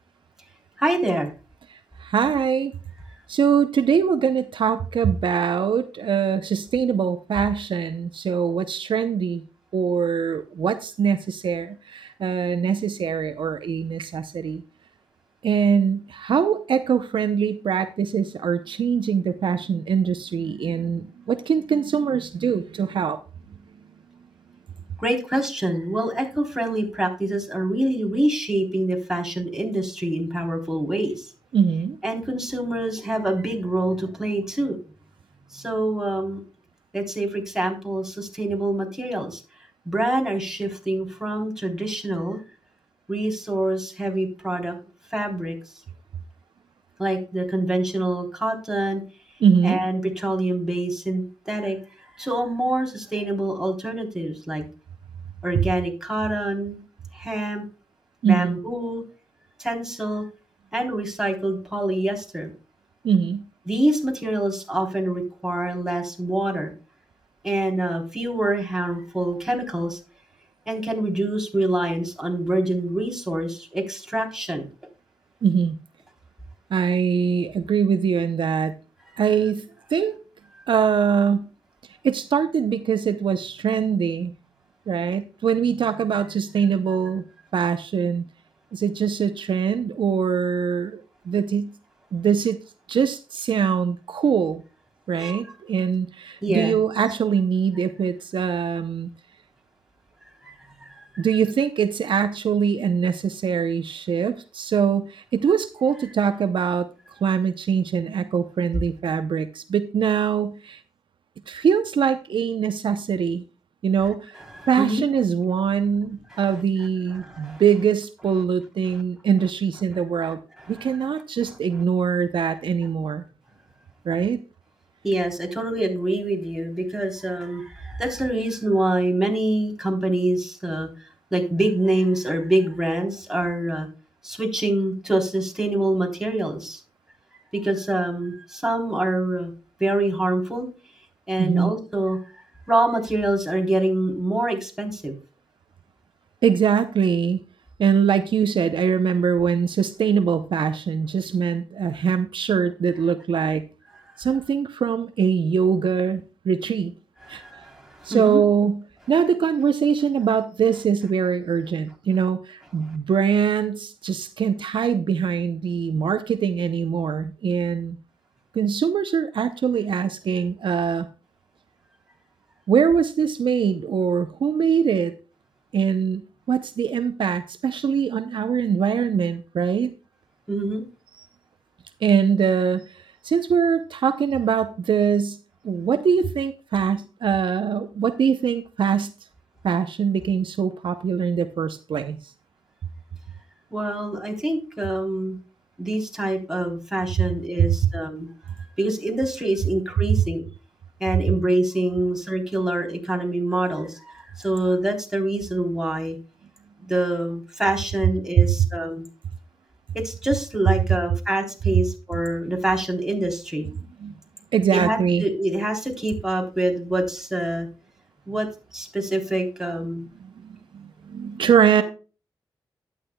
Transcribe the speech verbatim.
Hi there. Hi. So today we're going to talk about uh, sustainable fashion. So what's trendy or what's necessary, uh, necessary or a necessity, and how eco-friendly practices are changing the fashion industry, and what can consumers do to help? Great question. Well, eco friendly practices are really reshaping the fashion industry in powerful ways. Mhm. And consumers have a big role to play too. So, um, let's say, for example, sustainable materials. Brands are shifting from traditional, resource heavy product fabrics like the conventional cotton Mhm. and petroleum based synthetic to a more sustainable alternatives like organic cotton, hemp, Mhm. bamboo, tencel, and recycled polyester. Mhm. These materials often require less water and uh, fewer harmful chemicals and can reduce reliance on virgin resource extraction. Mhm. I agree with you on that. I think uh, it started because it was trendy, right? When we talk about sustainable fashion, is it just a trend or that it, does it just sound cool, right? And do Yeah. you actually need if it's um, do you think it's actually a necessary shift? So it was cool to talk about climate change and eco friendly fabrics, but now it feels like a necessity. You know, fashion Mhm. is one of the biggest polluting industries in the world. We cannot just ignore that anymore, right? Yes, I totally agree with you because um, that's the reason why many companies, uh, like big names or big brands, are uh, switching to sustainable materials because um, some are uh, very harmful and Mhm. also raw materials are getting more expensive. Exactly. And like you said, I remember when sustainable fashion just meant a hemp shirt that looked like something from a yoga retreat. Mm-hmm. So now the conversation about this is very urgent. You know, brands just can't hide behind the marketing anymore. And consumers are actually asking, uh, where was this made or who made it and what's the impact, especially on our environment, right? Mm-hmm. And uh, since we're talking about this, what do you think fast uh, what do you think fast fashion became so popular in the first place? Well, I think um, this type of fashion is um, because industry is increasing and embracing circular economy models. So that's the reason why the fashion is um, it's just like a fast pace for the fashion industry. It has to Exactly. it has to keep up with what's uh, what specific um, Trend.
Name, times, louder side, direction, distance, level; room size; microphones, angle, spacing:
voice 1, 0.8-1.3 25.0-31.3 32.0-34.8 35.5-36.4 36.9-39.4 39.8-42.4 43.1-44.8 45.1-45.6 47.0-49.0 49.6-51.8 52.2-54.7 55.4-56.8 57.1-57.6 58.2-59.0 59.6-60.2 60.7-62.5 63.7-66.7 67.4-70.0 70.7-74.7 95.2-95.4 96.4-96.8 100.4-100.5 100.8-101.2 114.8-115.0 116.3-116.4 117.2-117.6 125.0-130.9 131.3-133.9 134.2-136.8 137.5-139.5 139.8-140.7 141.3-142.2 142.7-145.2 157.2-158.4 180.5-180.8 193.7-195.4 195.8-198.3 198.8-200.4 201.0-206.2 206.8-209.0 209.9-213.7 214.7-217.7 218.3-220.1, right 1 dB, 5° right, 3.4 m, -25 dB
voice 2, 1.7-2.7 3.3-9.4 9.7-14.6 15.4-23.2 31.5-32.0 49.4-49.8 58.2-58.5 63.0-63.4 75.4-75.8 76.7-78.7 79.2-80.2 80.7-81.5 82.0-84.3 84.9-87.2 87.5-88.2 88.7-91.7 92.1-92.6 92.9-94.6 95.1-99.1 101.2-106.9 107.2-110.8 111.5-113.4 113.8-114.4 114.7-120.4 120.7-123.3 124.0-124.4 141.4-141.7 146.4-147.4 147.8-153.6 154.2-156.9 157.3-157.4 158.0-168.0 168.5-171.1 172.7-175.1 175.7-179.9 182.0-185.4 185.6-189.1 189.6-192.3 197.6-197.8 214.0-214.1 214.5-215.3 220.2-221.8, right 7 dB, 70° right, 0.7 m, -23 dB
12.0 x 9.9 x 2.2 m
cardioid pair, 75°, 9 cm